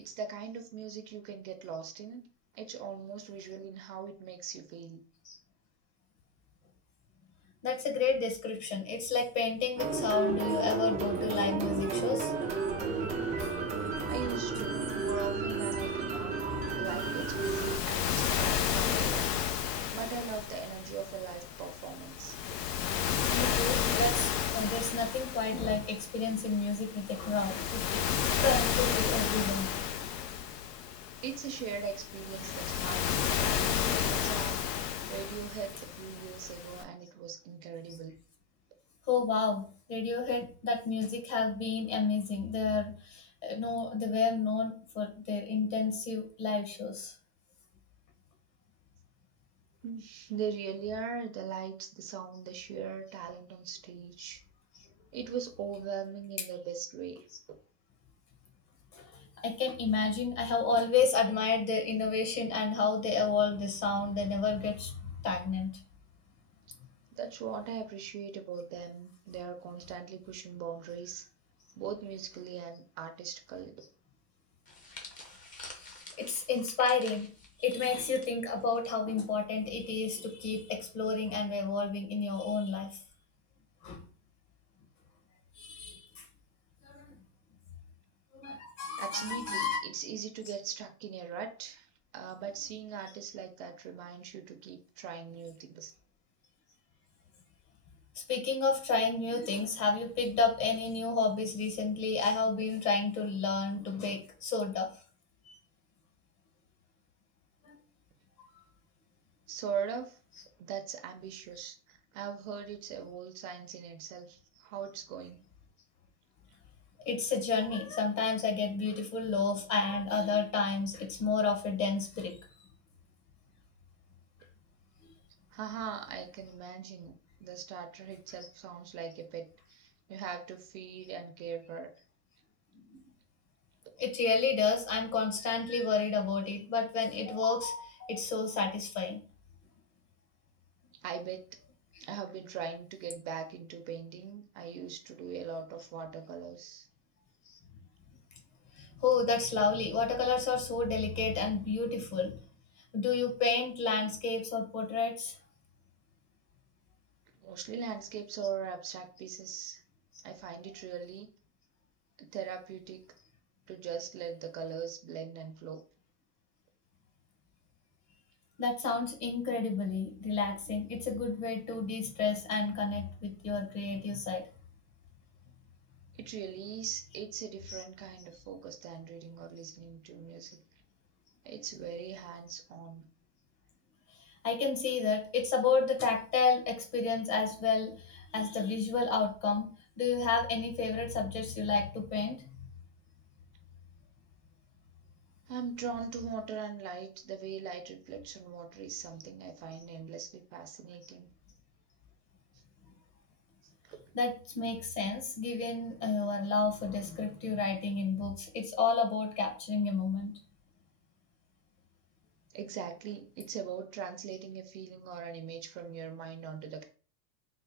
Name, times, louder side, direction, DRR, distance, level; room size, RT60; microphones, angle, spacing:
voice 1, 0.0-2.3 2.5-5.0 14.1-16.3 16.8-19.4 19.9-22.6 31.2-34.6 35.1-38.2 49.8-54.4 55.1-57.6 67.1-71.2 71.8-73.8 89.0-91.9 92.1-95.9 109.5-110.2 110.6-115.4 125.5-127.1 127.4-131.9 141.0-141.4 142.0-146.9 157.4-159.8 160.2-161.3 162.2-163.0 163.7-165.8 176.2-180.6 181.4-183.1 195.5-201.3 203.8-204.0 212.5-216.8, right 7 dB, 50° right, 7 dB, 0.7 m, -40 dB
voice 2, 7.6-12.4 13.0-13.5 16.5-16.6 23.3-28.0 28.4-29.8 39.1-47.1 58.9-65.8 75.5-75.9 76.2-77.3 77.6-83.0 83.8-84.0 85.6-86.2 86.8-87.2 88.3-89.8 98.1-104.9 105.5-105.6 107.6-107.8 108.6-108.7 117.0-122.4 132.9-133.0 134.0-139.2 148.7-152.5 152.9-155.3 168.6-174.4 177.7-177.8 184.4-189.7 190.0-192.7 204.1-210.3, left 4 dB, 35° left, 3 dB, 1.0 m, -31 dB
sound 1, 9.8-17.8, right 4 dB, 15° right, 0.3 m, -33 dB
Waves surf, 16.9-36.8, left 9 dB, 80° left, 0.6 m, -32 dB
sound 2, 74.7-78.9 79.2-79.4 80.3-80.6, left 2 dB, 15° left, 0.6 m, -49 dB
3.7 x 2.1 x 3.4 m, 0.37 s
supercardioid pair, 125°, 48 cm